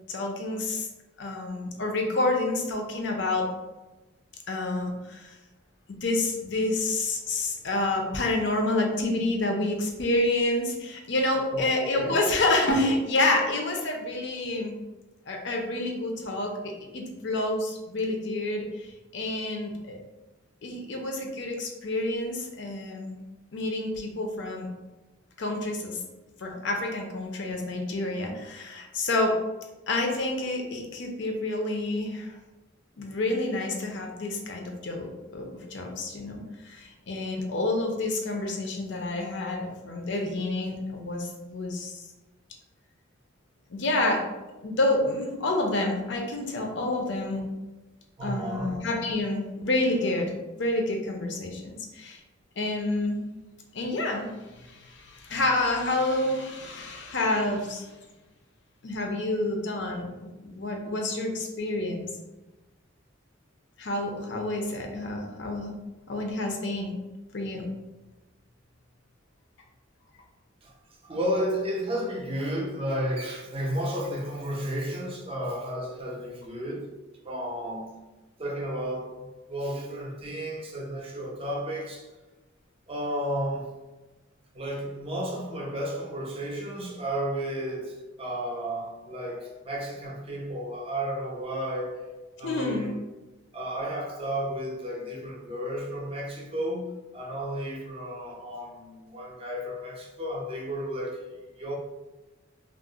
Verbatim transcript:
talkings um, or recordings talking about uh, this this uh, paranormal activity that we experience. You know, it, it was yeah, it was a really a, a really good talk. It, it flows really good, and it, it was a good experience, um, meeting people from countries as, from African country as Nigeria. So I think it, it could be really really nice to have this kind of job of jobs, you know. And all of this conversation that I had from the beginning was was yeah, the all of them. I can tell all of them uh, have been really good, really good conversations. And and yeah, how how have have you done? What what's your experience? How how is it? How how how it has been for you? Well, it, it has been good. Like like most of the conversations uh, has has been good. Um, talking about well different things, like natural topics. Um, like most of my best conversations are with uh, like Mexican people. I don't know why. I mean, uh, I have talked with like different girls from Mexico and only from um, one guy from Mexico, and they were like, "Yo."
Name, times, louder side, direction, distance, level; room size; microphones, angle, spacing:
voice 1, 0.1-0.9 1.2-3.5 4.5-5.3 6.0-14.7 15.3-20.0 20.6-23.2 23.5-24.7 25.4-26.0 26.4-29.4 29.9-32.4 33.0-42.0 43.7-44.3 44.6-47.4 48.2-52.2 52.6-53.2 53.7-57.9 58.8-62.1 63.8-65.7 66.1-66.9 67.3-67.7 92.4-92.9, left 2 dB, 65° left, 0.5 m, -28 dB
voice 2, 11.5-12.1 48.2-48.7 70.6-70.7 71.0-76.9 77.2-78.0 78.4-82.1 82.9-83.7 84.5-92.1 92.4-93.0 93.5-101.8, equal, 30° right, 0.5 m, -33 dB
2.4 x 2.0 x 3.7 m
head